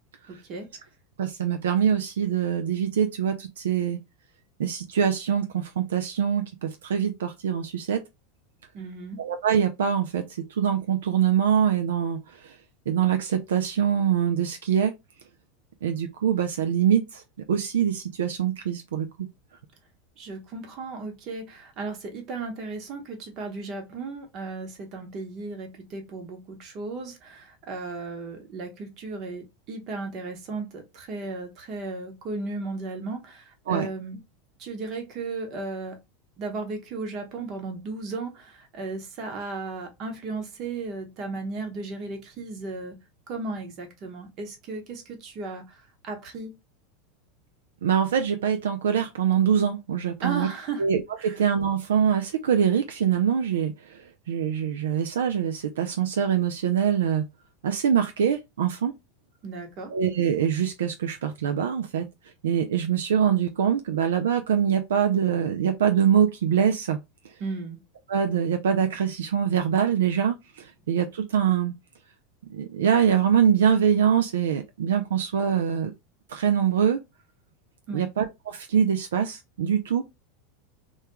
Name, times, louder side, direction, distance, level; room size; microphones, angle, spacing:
voice 1, 0.3-0.8 8.7-9.2 20.2-34.2 34.6-36.0 36.4-43.0 43.3-46.6 50.2-50.8 51.2-51.4 59.4-59.9 67.4-67.8 77.9-78.1, right 3 dB, 45° right, 0.9 m, -35 dB
voice 2, 1.2-4.0 4.6-8.0 9.2-12.6 12.9-14.9 15.8-17.2 17.5-19.1 33.7-33.9 47.8-50.5 50.8-57.2 57.6-58.9 59.9-62.0 62.4-67.0 67.2-67.3 68.1-71.7 72.5-75.9 76.3-77.0 77.9-80.0, right 8 dB, 85° right, 0.3 m, -24 dB
2.2 x 2.2 x 2.9 m
hypercardioid pair, 105°, 0 cm